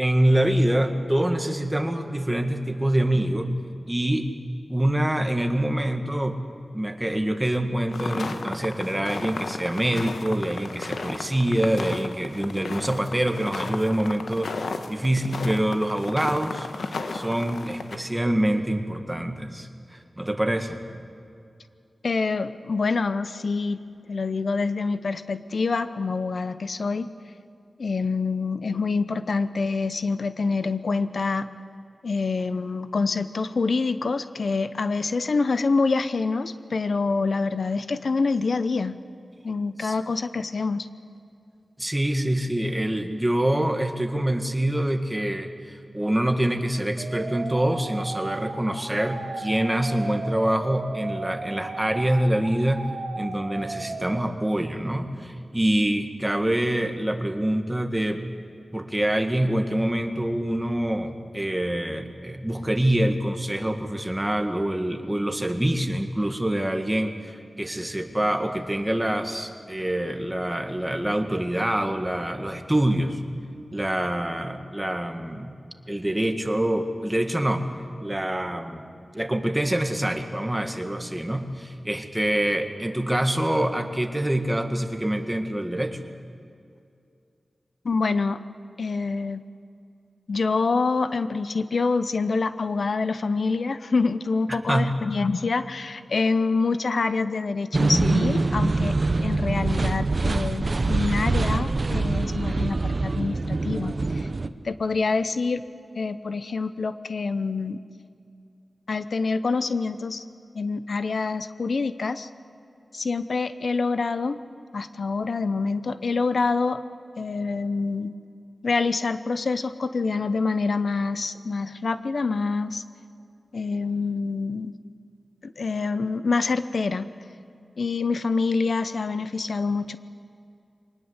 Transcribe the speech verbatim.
En la vida todos necesitamos diferentes tipos de amigos y una, en algún momento me ha ca- yo he caído en cuenta de la importancia de tener a alguien que sea médico, de alguien que sea policía, de alguien que, de, de algún zapatero que nos ayude en momentos difíciles, pero los abogados son especialmente importantes. ¿No te parece? Eh, bueno, sí, te lo digo desde mi perspectiva, como abogada que soy, em, es muy importante siempre tener en cuenta em, conceptos jurídicos que a veces se nos hacen muy ajenos, pero la verdad es que están en el día a día, en cada cosa que hacemos. Sí, sí, sí. El, yo estoy convencido de que uno no tiene que ser experto en todo, sino saber reconocer quién hace un buen trabajo en la- en las áreas de la vida en donde necesitamos apoyo, ¿no? Y cabe la pregunta de por qué alguien o en qué momento uno eh, buscaría el consejo profesional o, el- o los servicios incluso de alguien que se sepa o que tenga las, eh, la, la- la autoridad o la- los estudios, la, la, el derecho, el derecho no, la, la competencia necesaria, vamos a decirlo así, ¿no? Este, en tu caso, ¿a qué te has dedicado específicamente dentro del derecho? Bueno, eh, yo en principio, siendo la abogada de la familia, tuve un poco de experiencia en muchas áreas de derecho civil, aunque en realidad eh, mi área es más bien la parte administrativa. Te podría decir, eh, por ejemplo, que mm, al tener conocimientos en áreas jurídicas, siempre he logrado, hasta ahora de momento, he logrado em, realizar procesos cotidianos de manera más, más rápida, más, em, em, más certera. Y mi familia se ha beneficiado mucho.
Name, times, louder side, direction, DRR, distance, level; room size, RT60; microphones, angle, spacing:
voice 1, 0.0-3.5 3.9-4.3 4.7-6.4 6.7-20.8 39.8-40.0 41.8-52.9 53.2-58.2 58.7-73.2 73.7-75.5 75.9-77.7 78.0-78.8 79.1-86.0 94.5-94.9, right 1 dB, 10° right, 6 dB, 1.9 m, -25 dB
sound 1, 7.9-18.0, left 3 dB, 85° left, 1.3 m, -34 dB
voice 2, 22.0-23.8 24.1-27.1 27.8-31.6 32.0-39.0 39.4-40.9 87.8-88.4 88.8-89.4 90.3-98.9 99.2-104.3 104.6-105.6 106.0-107.8 108.9-110.2 110.5-112.3 112.9-114.4 114.7-116.8 117.2-118.1 118.6-122.8 123.5-124.7 125.4-127.1 127.8-130.0, left 4 dB, 70° left, 12 dB, 0.8 m, -26 dB
sound 2, 47.0-54.3, right 3 dB, 65° right, 2.0 m, -35 dB
sound 3, 97.7-104.5, right 3 dB, 50° right, 0.9 m, -24 dB
24.0 x 19.5 x 8.0 m, 2.5 s
wide cardioid pair, 90°, 0 cm